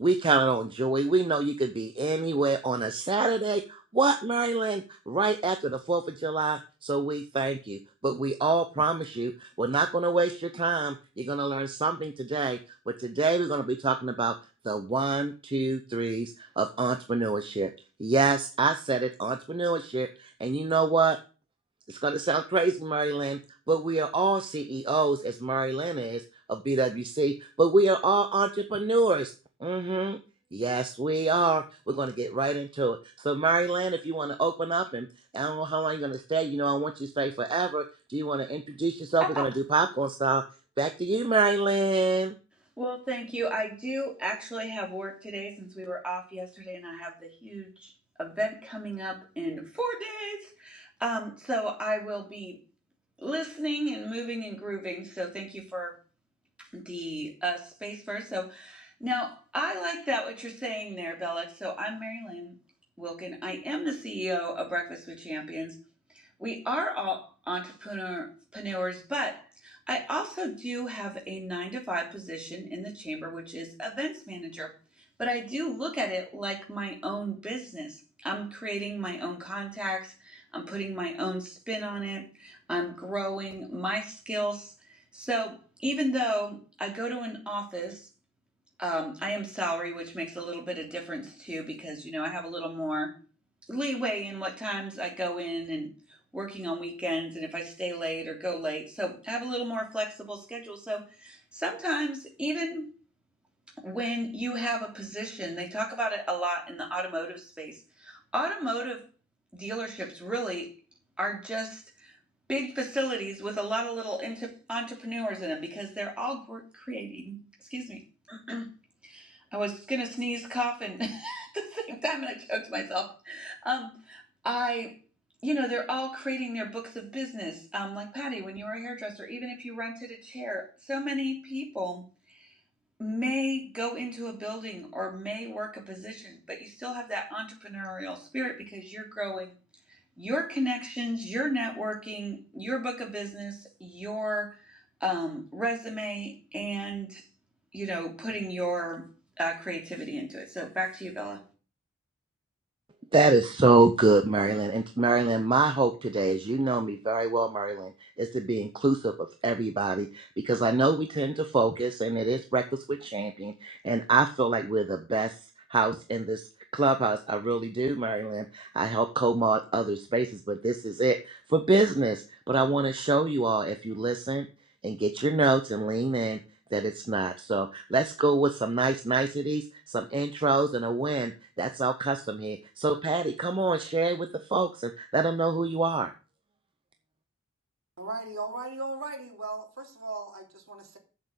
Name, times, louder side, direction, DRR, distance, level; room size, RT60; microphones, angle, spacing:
voice 1, 0.0-12.6 12.9-14.3 14.6-17.7 18.0-21.2 21.9-23.4 23.7-26.2 26.5-29.3 29.6-30.2 30.5-35.1 35.3-40.4 40.8-42.4 153.1-165.4 165.7-174.5 174.8-176.4 176.7-186.1, right 3 dB, 25° right, 8 dB, 0.6 m, -26 dB
voice 2, 42.8-47.9 48.2-52.6 53.2-55.9 56.7-62.5 63.0-65.8 66.4-74.7 75.2-84.7 85.1-85.6 85.8-88.1 88.8-93.1 93.7-95.9 96.3-102.9 103.8-109.0 109.5-110.7 111.2-112.1 112.5-117.4 117.7-118.0 118.3-118.7 119.0-125.0 125.4-132.0 132.3-132.5 133.0-139.6 140.2-147.2 147.7-149.0 149.4-151.4, equal, 5° right, -1 dB, 3.3 m, -33 dB
voice 3, 188.0-191.0, right 3 dB, 85° right, 2 dB, 3.0 m, -36 dB
7.7 x 7.5 x 8.1 m, 0.35 s
head